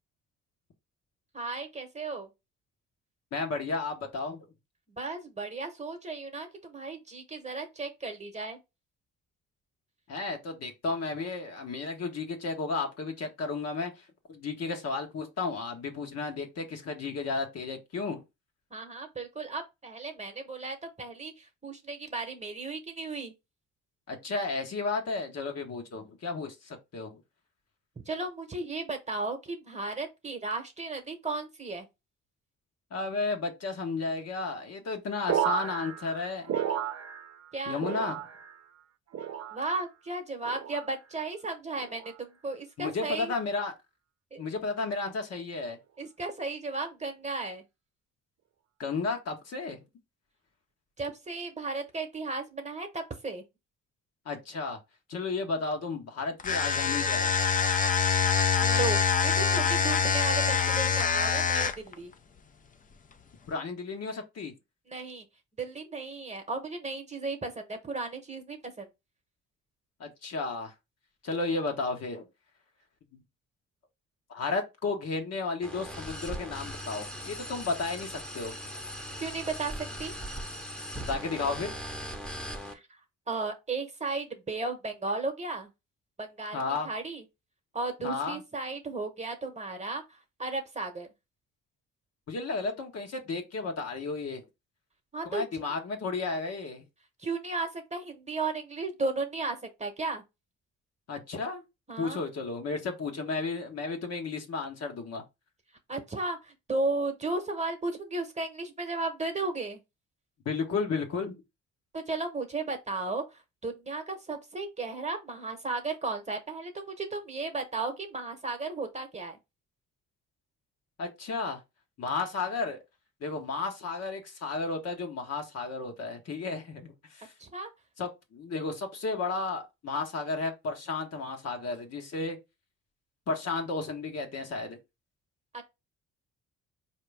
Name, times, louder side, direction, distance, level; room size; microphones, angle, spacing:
voice 1, 1.3-2.3 5.0-8.6 18.7-23.3 28.1-31.9 37.5-37.9 39.5-43.3 44.3-44.4 46.0-47.6 51.0-53.4 58.6-62.1 64.9-65.2 65.6-68.9 79.2-79.7 80.0-80.1 82.7-82.8 83.3-85.7 86.2-87.2 87.7-91.1 95.1-95.4 97.2-100.2 101.9-102.2 105.9-109.8 111.9-119.4 127.4-127.7 135.5-135.6, right 3 dB, 20° right, 1.0 m, -35 dB
voice 2, 3.3-4.4 10.1-18.2 24.1-27.2 32.9-36.5 37.7-38.2 42.8-43.7 44.4-45.8 48.8-49.8 54.2-54.8 55.1-57.4 63.5-64.5 70.0-70.7 71.2-72.2 73.1-73.2 74.3-78.5 81.1-81.7 86.5-86.9 88.0-88.4 92.3-94.4 95.2-96.8 101.1-101.6 102.0-105.2 110.4-111.3 121.0-121.6 122.0-122.8 123.2-127.3 128.0-132.4 133.3-134.8, left 4 dB, 55° left, 1.2 m, -33 dB
sound 1, 35.3-37.5 37.8-38.6 39.1-39.8 40.4-40.9 41.8-42.2 43.1-43.4, right 9 dB, 55° right, 0.7 m, -33 dB
sound 2, 56.4-61.9, left 6 dB, 30° left, 0.5 m, -25 dB
sound 3, 75.6-82.7, equal, 5° left, 0.9 m, -39 dB
4.4 x 2.8 x 3.3 m
cardioid pair, 90°, 30 cm